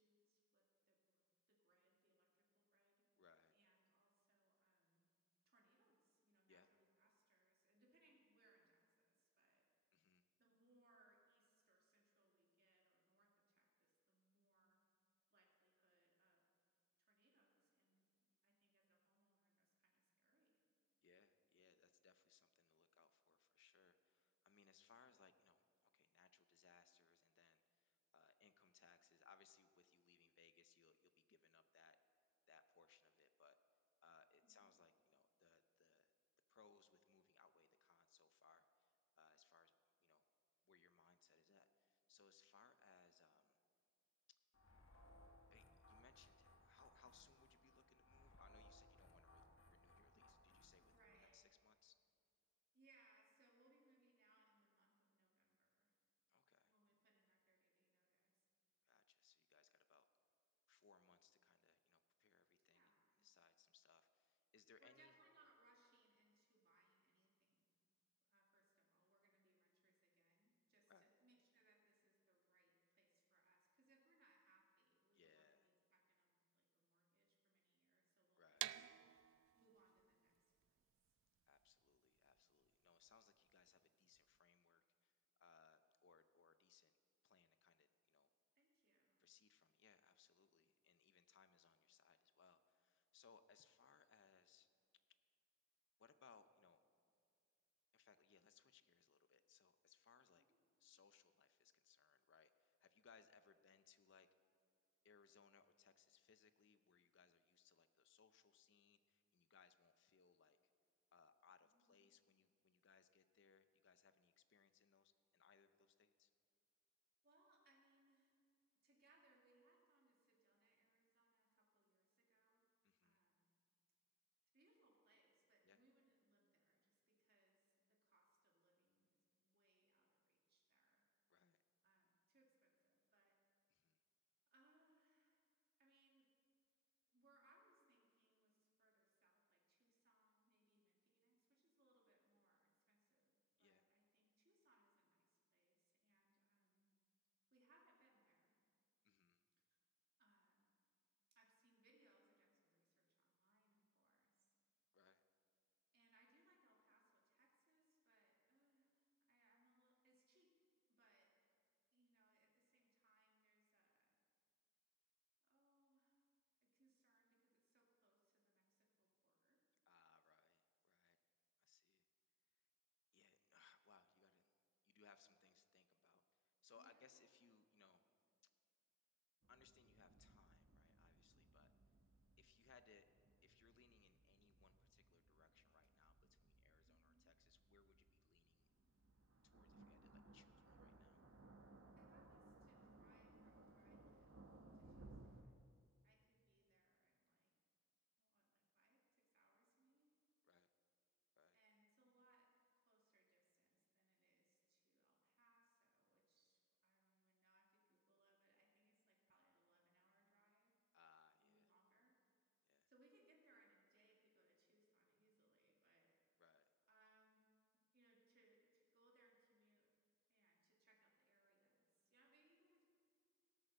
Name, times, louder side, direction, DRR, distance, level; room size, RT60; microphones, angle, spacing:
voice 1, 0.0-2.3 2.5-3.0 3.5-5.1 5.5-8.8 9.2-9.6 10.4-14.8 15.3-16.4 17.0-18.0 18.4-20.6 34.4-34.7 50.8-51.4 52.7-55.9 56.6-58.3 62.5-63.2 64.8-67.6 68.3-78.6 79.0-80.5 88.6-89.2 100.4-100.6 111.6-112.1 117.2-118.3 118.8-122.6 123.0-123.5 124.5-131.0 131.8-133.3 134.5-135.4 135.8-136.3 137.1-146.9 147.5-148.5 150.2-150.7 151.3-154.5 155.9-160.5 160.9-161.3 161.9-164.1 165.5-166.2 166.6-169.6 176.8-177.3 186.9-187.4 190.2-190.6 192.0-194.4 194.7-195.7 196.0-197.5 198.2-199.0 199.3-200.1 201.5-202.5 202.9-210.7 211.4-212.1 212.9-216.1 216.9-217.4 217.9-219.9 220.3-222.8, right 2 dB, 50° right, -1 dB, 2.3 m, -78 dB
voice 2, 3.2-3.5 6.5-6.7 9.9-10.2 21.0-25.6 25.9-32.0 32.5-33.6 34.0-36.1 36.5-38.9 39.2-39.7 40.0-40.2 40.6-43.6 45.5-52.0 56.3-56.7 58.8-60.1 60.7-62.9 63.2-65.1 70.9-71.1 75.1-75.7 78.4-78.6 81.5-85.1 85.4-86.9 87.2-88.3 89.2-94.7 96.0-96.8 97.9-100.4 100.8-104.3 105.0-110.6 111.1-116.3 122.8-123.2 125.6-125.8 131.3-131.6 133.7-134.0 143.6-143.8 149.0-149.4 154.9-155.2 169.9-171.2 171.6-172.1 173.1-174.5 174.8-176.2 176.6-178.0 179.5-181.7 182.4-183.1 183.4-188.7 189.4-191.2 200.4-200.7 201.4-201.6 210.9-211.7 212.7-212.9 216.4-216.7, left 6 dB, 60° left, 12 dB, 0.5 m, -72 dB
sound 1, 44.5-51.4, left 1 dB, 85° left, 1.4 m, -68 dB
sound 2, 78.6-84.4, right 13 dB, 75° right, 0.3 m, -54 dB
sound 3, 179.4-195.4, right 2 dB, 90° right, 1.0 m, -66 dB
17.5 x 6.5 x 6.4 m, 2.2 s
head